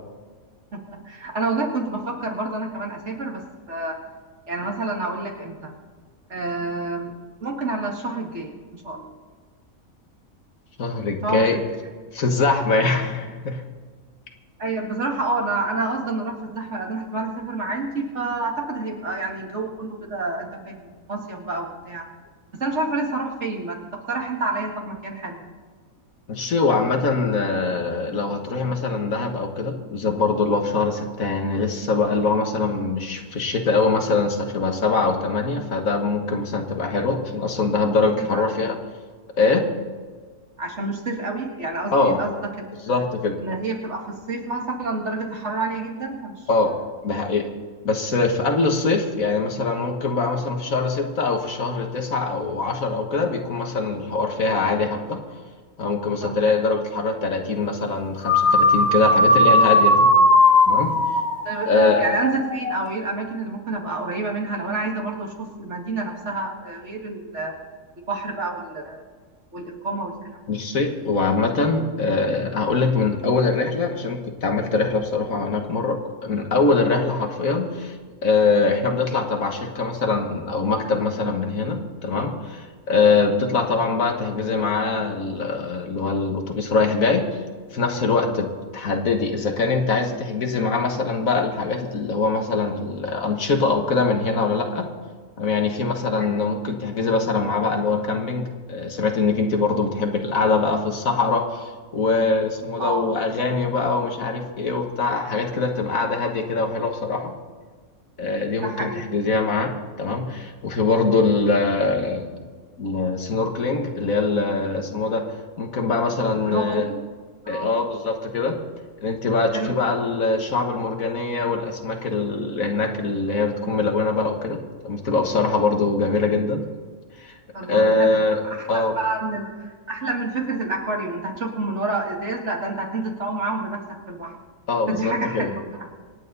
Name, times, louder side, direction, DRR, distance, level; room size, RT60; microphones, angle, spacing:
voice 1, 0.7-4.0 4.5-5.7 6.3-7.1 7.4-9.1 11.2-11.5 14.6-22.0 22.5-25.4 38.3-38.4 40.6-42.3 42.9-43.0 43.4-46.4 46.6-46.7 56.2-56.5 61.4-67.5 68.1-69.0 69.5-70.4 96.2-96.3 102.8-103.1 108.6-109.0 116.4-117.0 117.4-117.7 119.5-119.7 127.5-134.3 134.9-135.9, right 2 dB, 55° right, 0 dB, 2.4 m, -28 dB
voice 2, 10.8-11.6 12.1-13.6 26.3-38.8 39.4-39.7 41.9-42.2 42.7-43.4 46.5-46.7 47.0-47.5 47.8-55.2 55.8-60.1 60.7-60.9 61.7-62.0 70.5-78.0 78.2-87.2 87.7-94.9 95.4-107.3 108.2-109.7 110.0-112.3 112.8-115.2 115.6-116.9 117.5-118.6 119.0-126.6 127.2-127.3 127.7-128.4 128.7-128.9 134.7-135.5, left 3 dB, 75° left, 4 dB, 1.9 m, -23 dB
sound 1, 58.2-62.8, left 1 dB, 45° left, 1.9 m, -17 dB
26.0 x 9.1 x 4.1 m, 1.5 s
omnidirectional pair, 1.5 m